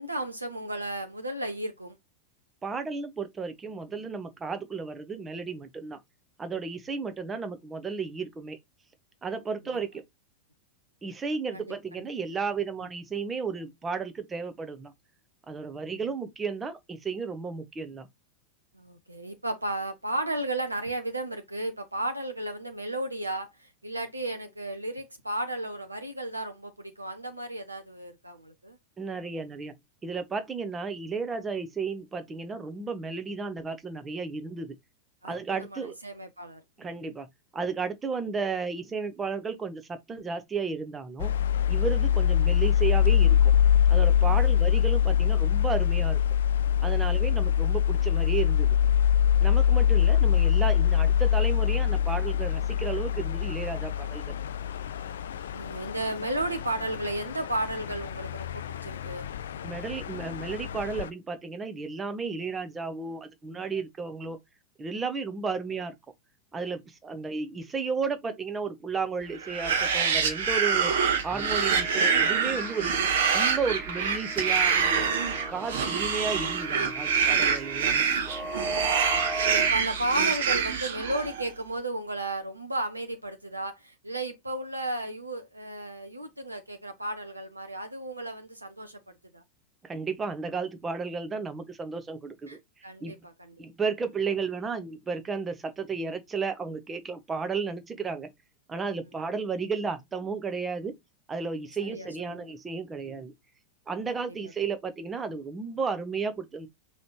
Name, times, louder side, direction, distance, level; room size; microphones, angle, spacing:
voice 1, 0.0-2.0 11.5-11.6 15.7-16.0 18.7-28.8 35.2-36.6 44.4-44.5 45.4-45.5 50.0-50.2 55.5-59.3 78.4-89.0 89.3-89.4 92.5-92.6 92.8-93.6 101.8-102.5 103.1-103.2, right 1 dB, 85° right, 0.7 m, -34 dB
voice 2, 2.6-6.0 6.4-8.6 9.2-10.0 11.0-14.9 15.5-18.1 29.0-29.7 30.0-34.8 35.2-35.9 36.8-37.3 37.5-41.3 41.7-43.5 43.9-46.2 46.8-48.7 49.4-54.2 59.6-64.4 64.8-65.9 66.5-70.9 71.2-73.0 73.3-75.1 75.5-78.0 89.8-92.6 93.0-93.2 93.6-98.3 98.7-101.0 101.3-103.3 103.9-106.7, right 5 dB, 15° right, 0.9 m, -33 dB
sound 1, 41.2-61.1, left 9 dB, 65° left, 0.4 m, -24 dB
sound 2, 69.4-81.4, right 6 dB, 60° right, 1.1 m, -26 dB
sound 3, 71.2-79.7, right 1 dB, 5° left, 1.3 m, -39 dB
5.3 x 3.1 x 2.9 m
figure-of-eight pair, 90°, 0 cm